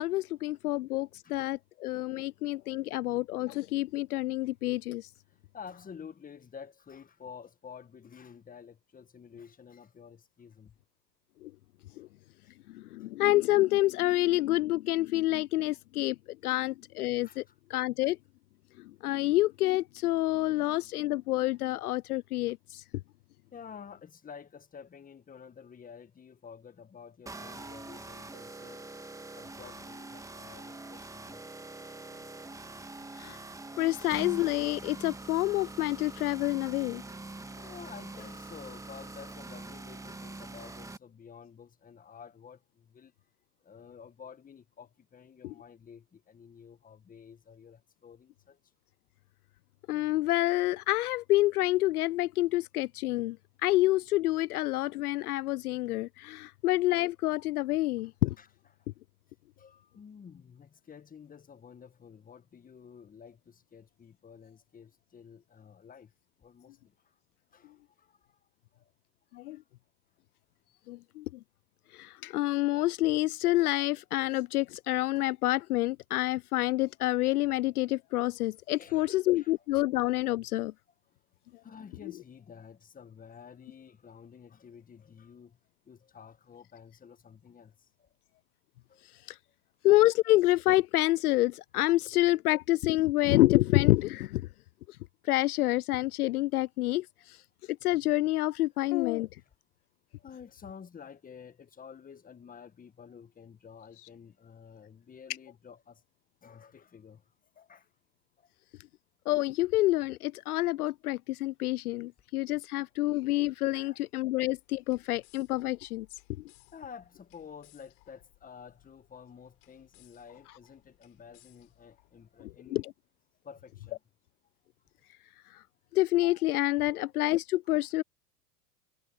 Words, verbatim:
Always looking for books that uh, make me think about, also keep me turning the pages. Absolutely, it's that sweet po- spot between intellectual simulation and a pure escapism. And sometimes a really good book can feel like an escape, can't is it, can't it? Uh, you get so lost in the world the author creates. Yeah, it's like a stepping into another reality. You forget about your own problems and just absorb the character's Precisely, it's a form of mental travel in a way. Yeah, I think so. But that's a lovely way to think about it. So beyond books and art, what will uh, or what been occupying your mind lately? Any new hobbies or you're exploring such? Um, well, I have been trying to get back into sketching. I used to do it a lot when I was younger, but life got in the way. Hmm, like sketching, that's a wonderful. What do you like to sketch? People, landscapes, still uh, life, or mostly? Um, mostly still life and objects around my apartment. I find it a really meditative process. It forces me to slow down and observe. Yeah, I can see that. It's a very grounding activity. Do you use charcoal, pencil, or something else? Mostly graphite pencils. I'm still practicing with different pressures and shading techniques. It's a journey of refinement. Uh, it sounds like it. It's always admire people who can draw. I can uh, barely draw a s- uh, stick figure. Oh, you can learn. It's all about practice and patience. You just have to be willing to embrace the perfect imperfections. I suppose like that's uh, true for most things in life, isn't it? Embarrassing in, uh, impre- imperfection. Definitely, and that applies to personal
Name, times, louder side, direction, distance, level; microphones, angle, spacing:
voice 1, 0.0-5.1 11.4-11.5 12.0-12.1 12.7-16.2 16.4-17.4 17.7-18.2 18.8-22.8 33.1-33.4 33.8-37.0 45.4-45.5 49.9-53.4 53.6-58.4 69.3-69.6 70.9-71.3 71.9-80.7 82.0-82.1 89.3-89.4 89.8-94.5 94.9-95.0 95.2-97.4 97.7-99.3 109.3-116.1 122.4-122.9 125.5-125.6 125.9-128.0, left 17 dB, 70° left, 0.5 m, -28 dB
voice 2, 5.5-10.8 16.4-16.6 17.2-17.5 21.0-21.1 23.5-28.8 29.3-31.9 37.6-43.1 43.6-48.6 58.4-58.5 59.6-66.1 66.4-66.9 67.5-68.2 68.7-68.8 78.8-79.5 81.6-85.6 85.8-87.7 88.0-88.1 88.9-89.0 100.2-106.0 106.4-107.2 107.5-107.9 113.7-114.0 116.7-122.8 123.4-124.0 126.9-127.1, left 7 dB, 15° left, 1.7 m, -50 dB
sound 1, 27.3-41.0, right 2 dB, 5° right, 1.9 m, -44 dB
Compressed air fluid dispenser, 114.4-122.6, left 38 dB, 50° left, 6.9 m, -64 dB
hypercardioid pair, 100°, 47 cm